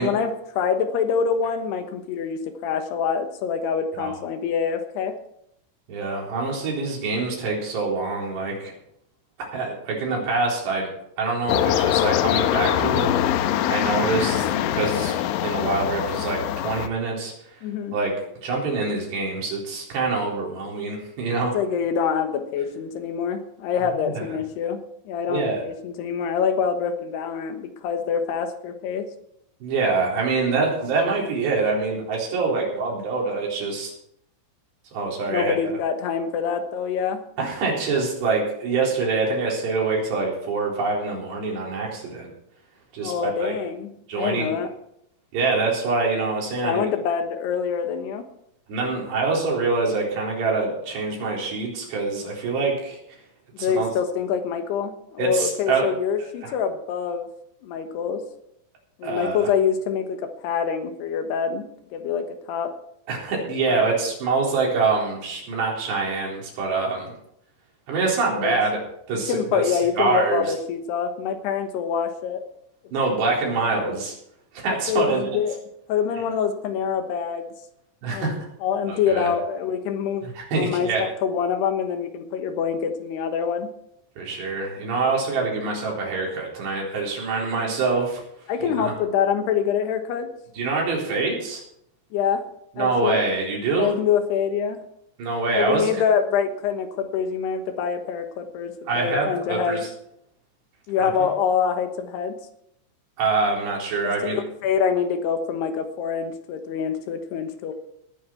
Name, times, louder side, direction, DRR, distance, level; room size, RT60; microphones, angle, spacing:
voice 1, 0.0-5.2 17.6-18.0 21.5-29.1 35.3-37.2 43.0-44.7 46.6-48.2 53.5-57.3 57.6-58.2 59.0-61.7 61.9-62.7 63.7-63.9 68.4-68.6 69.3-72.4 74.7-75.6 75.9-77.5 78.1-80.3 80.5-83.7 88.5-90.3 92.1-92.4 92.8-93.2 93.7-94.8 95.5-99.8 100.9-102.3 104.0-107.7, left 7 dB, 70° left, 7 dB, 3.1 m, -25 dB
voice 2, 5.9-8.7 9.5-10.9 11.2-13.1 13.7-17.3 17.9-18.1 18.4-21.6 24.0-24.4 25.3-25.6 29.6-33.9 34.9-35.6 37.4-42.3 42.9-43.5 44.1-44.6 45.3-46.9 48.7-53.0 53.6-53.9 55.2-55.9 56.2-56.5 59.0-59.5 63.1-67.1 67.9-68.8 69.1-70.5 72.9-74.1 74.5-75.2 78.0-78.4 78.9-79.3 80.2-81.0 84.2-88.2 88.6-88.9 90.6-91.6 92.8-94.0 95.2-95.9 98.9-99.8 101.0-101.3 103.2-104.4, right 3 dB, 60° right, -2 dB, 5.9 m, -25 dB
sound 1, 11.5-16.9, left 11 dB, 85° left, 3.2 m, -23 dB
19.5 x 9.3 x 4.6 m, 0.74 s
omnidirectional pair, 5.5 m